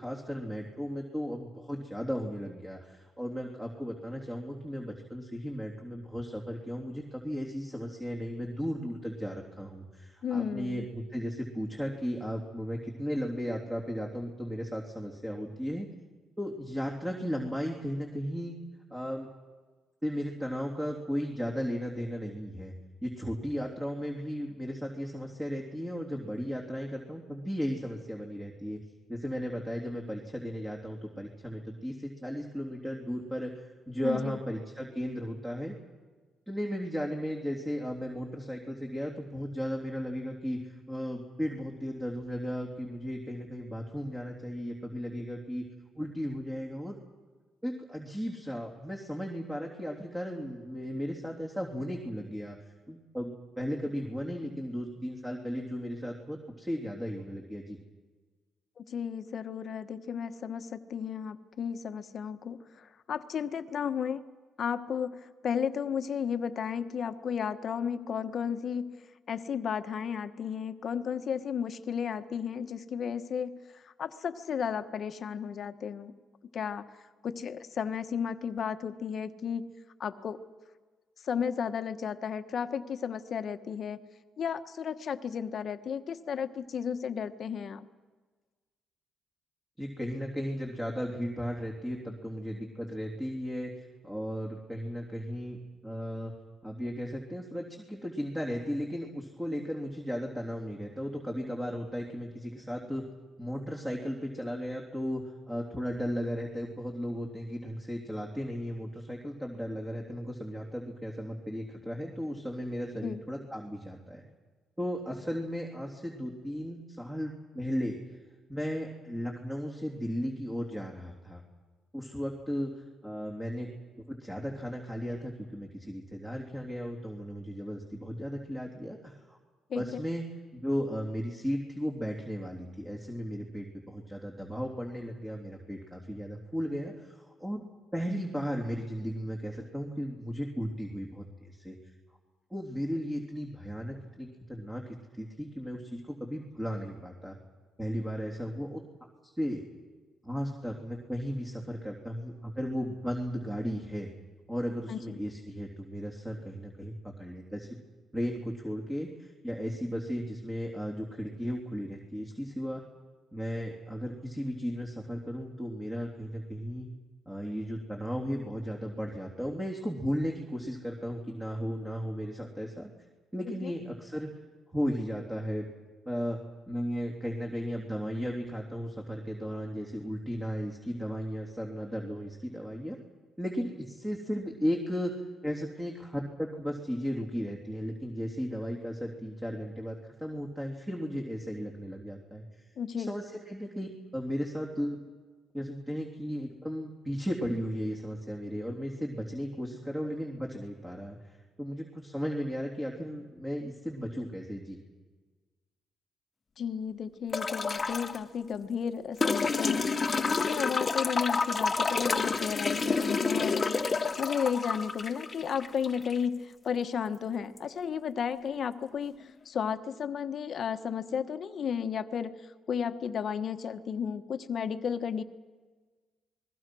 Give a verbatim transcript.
ख़ासकर मेट्रो में तो अब बहुत ज़्यादा होने लग गया। और मैं आपको बताना चाहूँगा कि मैं बचपन से ही मेट्रो में बहुत सफ़र किया हूँ, मुझे कभी ऐसी समस्याएँ नहीं, मैं दूर-दूर तक जा रखा हूँ। आपने ये हुँ। मुझसे जैसे पूछा कि आप मैं कितने लंबे यात्रा पे जाता हूँ, तो मेरे साथ समस्या होती है। तो यात्रा की लंबाई कहीं न कहीं अ, से मेरे तनाव का कोई ज़्यादा लेना-देना नहीं है। ये छोटी यात्राओं में भी मेरे साथ ये समस्या रहती है और जब बड़ी यात्राएँ करता हूँ तब भी यही समस्या बनी रहती है। जैसे मैंने बताया जब मैं परीक्षा देने जाता हूँ तो परीक्षा में तो तीस से चालीस किलोमीटर दूर पर हाँ जहाँ जी। परीक्षा केंद्र होता है, उतने में भी जाने में जैसे अ, मैं मोटरसाइकिल से गया तो बहुत ज़्यादा मेरा लगेगा कि अ, पेट बहुत तेज़ दर्द होने लगेगा कि मुझे कहीं न कहीं बाथरूम जाना चाहिए या कभी लगेगा कि उल्टी हो जाएगा और एक अजीब-सा मैं समझ नहीं पा रहा कि आखिरकार मे मेरे साथ ऐसा होने क्यों लग गया? अब पहले कभी हुआ नहीं लेकिन दो तीन साल पहले जो मेरे साथ हुआ तब से ज़्यादा ही होने लग गया। जी। जी, ज़रूर। देखिए, मैं समझ सकती हैं आपकी समस्याओं को। आप चिंतित ना होएँ। आप पहले तो मुझे ये बताएँ कि आपको यात्राओं में कौन-कौन सी ऐसी बाधाएँ आती हैं, कौन-कौन सी ऐसी मुश्किलें आती हैं, जिसकी वजह से आप सबसे ज़्यादा परेशान हो जाते हो? क्या कुछ समय सीमा की बात होती है कि आपको समय ज़्यादा लग जाता है, ट्रैफ़िक की समस्या रहती है या सुरक्षा की चिंता रहती है? किस तरह की चीज़ों से डरते हैं आप? जी, कहीं न कहीं जब ज़्यादा भीड़-भाड़ रहती है तब तो मुझे दिक्कत रहती ही है और कहीं न कहीं अ, आप ये कह सकते हैं सुरक्षा की तो चिंता रहती है लेकिन उसको लेकर मुझे ज़्यादा तनाव नहीं रहता। वो तो कभी-कभार होता है कि मैं किसी के साथ मोटरसाइकिल पे चला गया तो अ, थोड़ा डर लगा रहता है। बहुत लोग होते हैं कि ढंग से चलाते नहीं है मोटरसाइकिल तब डर लगा रहता है। मैं उनको समझाता भी हूँ कि ऐसा मत करिए खतरा है, तो उस समय मेरा शरीर जी। थोड़ा काँप भी जाता है। तो असल में आज से दो तीन साल पहले मैं लखनऊ से दिल्ली की ओर जा रहा था। उस वक़्त अ, मैंने बहुत ज़्यादा खाना खा लिया था क्योंकि मैं किसी रिश्तेदार के यहाँ गया हूँ, तो उन्होंने मुझे ज़बरदस्ती बहुत ज़्यादा खिला दिया। ठीक बस है। में जो अ, मेरी सीट थी वो बैठने वाली थी। ऐसे में मेरे पेट पे बहुत ज़्यादा दबाव पड़ने लग गया, मेरा पेट काफ़ी ज़्यादा फूल गया और पहली बार मेरी ज़िंदगी में मैं कह सकता हूँ कि मुझे उल्टी हुई बहुत तेज़ से। वो मेरे लिए इतनी भयानक, इतनी खतरनाक स्थिति थी कि मैं उस चीज़ को कभी भुला नहीं पाता। पहली बार ऐसा हुआ और तब से आज तक मैं कहीं भी सफ़र करता हूँ, अगर वो बंद गाड़ी है और अगर हाँ उसमें जी। एसी है, तो मेरा सर कहीं न कहीं पकड़ लेता है। सिर्फ़ ट्रेन को छोड़ के या ऐसी बसें जिसमें अ, जो खिड़की है वो खुली रहती है। इसके सिवा मैं अगर किसी भी चीज़ में सफ़र करूँ तो मेरा कहीं न कहीं अ, ये जो तनाव है बहुत ज़्यादा बढ़ जाता है और मैं इसको भूलने की कोशिश करता हूँ कि ना हो, ना हो मेरे साथ ऐसा, लेकिन ठीक है। ये अक्सर हो ही जाता है। अ, मैं कहीं न कहीं अब दवाइयाँ भी खाता हूँ सफ़र के दौरान, जैसे उल्टी ना आए इसकी दवाइयाँ, सर ना दर्द हो इसकी दवाइयाँ। लेकिन इससे सिर्फ़ एक कह सकते हैं एक हद तक बस चीज़ें रुकी रहती हैं, लेकिन जैसे ही दवाई का असर तीन चार घंटे बाद खत्म होता है, फिर मुझे ऐसा ही लगने लग जाता है। जी। समस्या कहीं न कहीं अ, मेरे साथ कह सकते हैं कि एकदम पीछे पड़ी हुई है ये समस्या मेरे और मैं इससे बचने की कोशिश कर रहा हूँ, लेकिन बच नहीं पा रहा। तो मुझे कुछ समझ में नहीं आ रहा कि आखिर मैं इससे बचूँ कैसे? जी। जी, देखिए, ये तो वाक़ई काफ़ी गंभीर अ, समस्या है और वाक़ई मैंने आपकी बातों को ना बहुत गहराई से समझा और मुझे यही जानने को मिला कि आप कहीं न कहीं परेशान तो हैं। अच्छा, ये बताएँ, कहीं आपको कोई स्वास्थ्य संबंधी अ, समस्या तो नहीं है या फिर कोई आपकी दवाइयाँ चलती हों, कुछ मेडिकल कंडी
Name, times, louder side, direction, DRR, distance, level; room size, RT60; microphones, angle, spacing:
voice 1, 0.0-15.9 16.4-18.6 18.9-19.3 20.0-22.7 23.0-28.8 29.1-35.7 36.5-45.6 46.0-46.9 47.6-57.8 89.8-96.3 96.6-103.0 103.4-105.2 105.5-114.2 114.8-118.2 118.5-121.4 121.9-123.7 124.1-129.4 129.7-130.2 130.5-137.6 137.9-141.8 142.5-144.8 145.2-147.4 147.8-148.8 149.2-149.6 150.2-154.1 154.5-157.8 158.1-162.8 163.3-166.9 167.2-172.9 173.3-174.3 174.7-175.7 176.0-176.4 176.7-183.0 183.4-192.7 193.0-195.0 195.5-204.8, equal, 10° right, -1 dB, 3.4 m, -35 dB
voice 2, 10.2-10.8 34.0-34.4 58.8-64.2 64.6-68.9 69.3-76.1 76.5-76.8 77.2-80.4 81.2-84.0 84.4-87.9 113.0-113.2 129.7-130.0 154.9-155.2 173.6-173.7 192.8-193.1 206.6-209.9 210.4-225.2, left 7 dB, 55° left, 9 dB, 1.3 m, -33 dB
sound 1, 207.3-208.2 209.2-216.2 217.6-217.7, left 4 dB, 35° left, 1.2 m, -29 dB
28.5 x 21.0 x 6.3 m, 1.3 s
cardioid pair, 90°, 0 cm